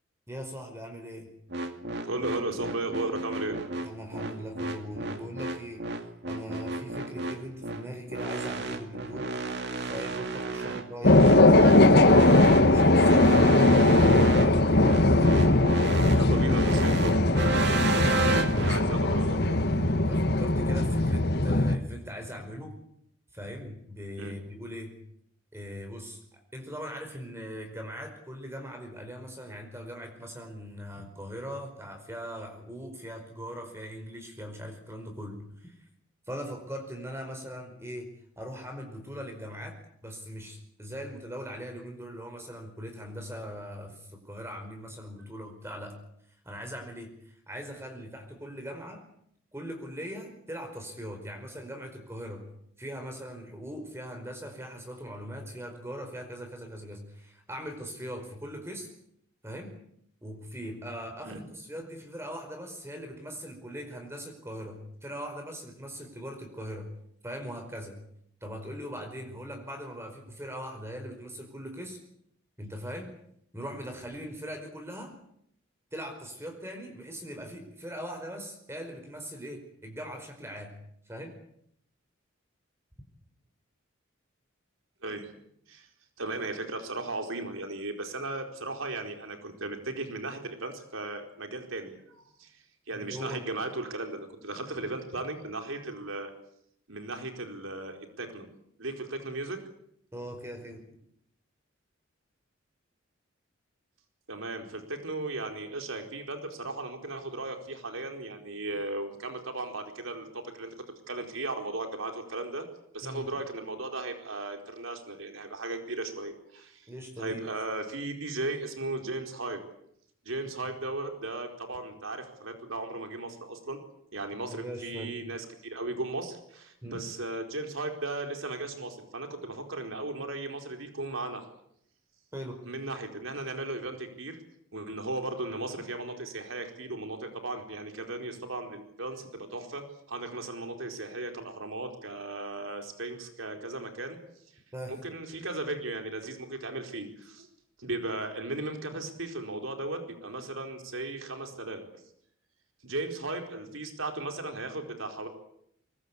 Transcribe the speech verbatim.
يا صاحبي عامل ايه؟ هلا هلا يا صاحبي، ايه اخبارك؟ عامل ايه؟ انا الحمد لله كله بقول بقول لك ايه. انا في فكره ايفنت في دماغي كده عايز اعمله اليومين دول، فاهم؟ قلت اخش اخد رايك فيه. مش لسه هنعمله قريب كده، ايه رايك؟ يلا بينا انا سعيد برضه. بص يا يلا بينا. صاحبي، انا فكرت كده في فكره آه، ايفنت عايز اعمله، فاهم؟ بي- امم بيقول ايه. آه، بص، انت طبعا عارف ان الجامعات كل جامعه بيبقى ليها مثلا، يعني انت جامعه مثلا القاهره تع- فيها حقوق، فيها تجاره، فيها انجليش، فيها مش عارف الكلام ده كله. فانا فكرت ان انا مثلا ايه، اروح اعمل بطوله للجامعات، بس مش زي المتداول عليها اليومين دول، اللي هو مثلا كليه هندسه في القاهره عاملين مثلا بطوله وبتاع. لا، انا عايز اعمل ايه، عايز اخلي تحت كل جامعه، كل كليه تلعب تصفيات. يعني مثلا جامعه القاهره فيها مثلا حقوق، فيها هندسه، فيها حاسبات ومعلومات، فيها تجاره، فيها كذا كذا كذا كذا. اعمل تصفيات في كل قسم، فاهم؟ وفي يبقى اخر امم التصفيات دي في فرقه واحده بس هي اللي بتمثل كليه هندسه القاهره، فرقه واحده بس بتمثل تجاره القاهره، فاهم؟ وهكذا. طب هتقول لي وبعدين؟ هقول لك بعد ما بقى فيكم فرقه واحده هي اللي بتمثل كل قسم، انت فاهم، نروح مدخلين الفرق دي كلها تلعب تصفيات تاني، بحيث ان يبقى في فرقه واحده بس هي اللي بتمثل ايه، الجامعه بشكل عام، فاهم؟ ايوه تمام، هي فكره بصراحه عظيمه يعني. بس انا بصراحه يعني انا كنت متجه من ناحيه الايفنتس كمجال تاني، يعني اللي مش ناحيه هو الجامعات والكلام ده. انا كنت دخلت في الايفنت بلاننج من ناحيه ال من ناحيه ال التكنو. ليك في التكنو ميوزك؟ اه كده كده. تمام، في التكنو يعني ايش يعني؟ في ايفنت بصراحه انا ممكن اخد رايك فيه حاليا يعني، آه، ونكمل طبعا بعد كده التوبيك اللي انت كنت بتتكلم فيه على موضوع الجامعات والكلام ده. بس اخد امم رايك ان الموضوع ده هيبقى انترناشونال، يعني هيبقى حاجه كبيره شويه. ليش طبيعي. هيبقى في دي جي اسمه جيمس هايب. جيمس هايب دوت ده طبعا انت عارف حفلاته، ده عمره ما جه مصر اصلا. يعني ما مصر جاش فعلا. في ناس كتير قوي جم مصر، مم. بس آه، جيمس هايب ده لسه ما جاش مصر. فانا كنت بفكر ان اول مره يجي مصر دي تكون معانا احنا، حلو. من ناحيه ان احنا نعمل له ايفنت كبير، وان هو برضو ان مصر فيها مناطق سياحيه كتير، ومناطق طبعا يعني كفانيوز طبعا للايفنتس بتبقى تحفه. عندك مثلا مناطق سياحيه كالاهرامات، كسفنكس، ككذا مكان. فاهم. ممكن في كذا فينيو يعني لذيذ ممكن يتعمل فيه. بيبقى المينيمم كاباسيتي في الموضوع دوت بيبقى مثلا سي خمس تلاف. جيمس هايب الفيس بتاعته مثلا هياخد بتاع حوالي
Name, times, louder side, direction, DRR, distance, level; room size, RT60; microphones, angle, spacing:
voice 1, 0.3-1.3 3.8-5.8 6.3-9.3 9.9-15.1 17.8-19.3 20.0-22.7 23.3-24.9 25.5-35.8 36.3-38.1 38.4-45.9 46.4-49.0 49.5-52.4 52.8-58.9 59.4-59.7 60.2-66.9 67.2-68.0 68.4-72.0 72.6-73.1 73.5-75.1 75.9-80.7 81.1-81.4 92.9-93.4 100.1-100.9 113.0-113.3 116.9-117.4 124.5-125.2 126.8-127.1 132.3-132.6 144.7-145.0, equal, 15° right, 4 dB, 4.9 m, -40 dB
sound 1, 1.5-18.8, right 3 dB, 55° right, 2.4 m, -33 dB
voice 2, 2.0-3.6 10.6-10.7 15.9-17.2 18.6-19.6 24.2-24.3 61.2-61.4 85.0-85.3 85.7-85.9 86.2-92.5 92.9-96.3 96.9-98.5 98.8-99.6 104.3-110.7 111.1-112.7 112.9-116.9 117.2-119.6 120.2-123.8 124.1-131.4 132.6-134.4 134.7-144.2 144.9-147.5 147.8-151.9 152.8-155.3, right 2 dB, 80° right, 5 dB, 4.6 m, -36 dB
sound 2, 11.0-21.8, left 2 dB, 50° left, 1.6 m, -20 dB
24.5 x 22.0 x 8.5 m, 0.71 s
head